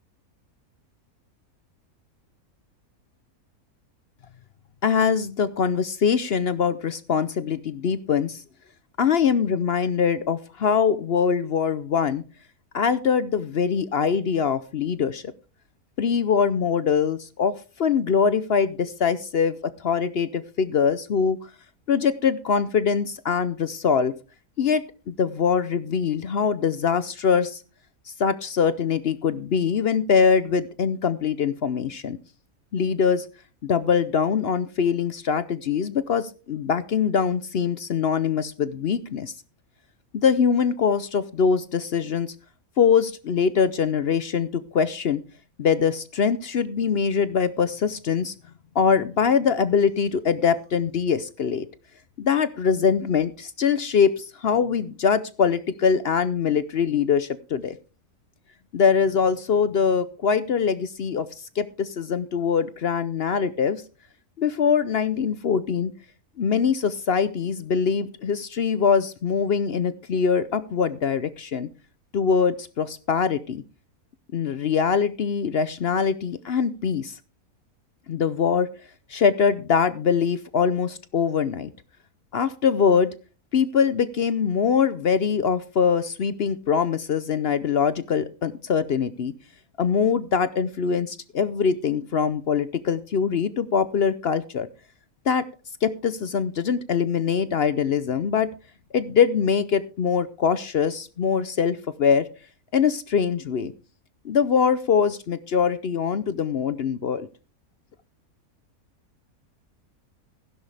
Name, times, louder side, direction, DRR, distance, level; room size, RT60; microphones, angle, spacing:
voice 1, 4.8-8.4 9.0-12.2 12.7-15.2 16.0-21.4 21.9-24.1 24.6-27.6 28.1-32.2 32.7-33.2 33.6-39.3 40.1-42.3 42.8-45.2 45.6-48.3 48.7-51.7 52.2-57.8 58.7-61.3 61.6-63.8 64.4-65.9 66.4-71.7 72.1-73.6 74.3-77.1 78.1-78.7 79.1-81.7 82.3-83.1 83.5-89.3 89.8-94.7 95.3-95.4 95.8-98.5 98.9-102.3 102.7-103.7 104.2-107.3, left 6 dB, 55° left, 14 dB, 0.7 m, -23 dB
15.5 x 10.5 x 3.4 m, 0.35 s
omnidirectional pair, 1.5 m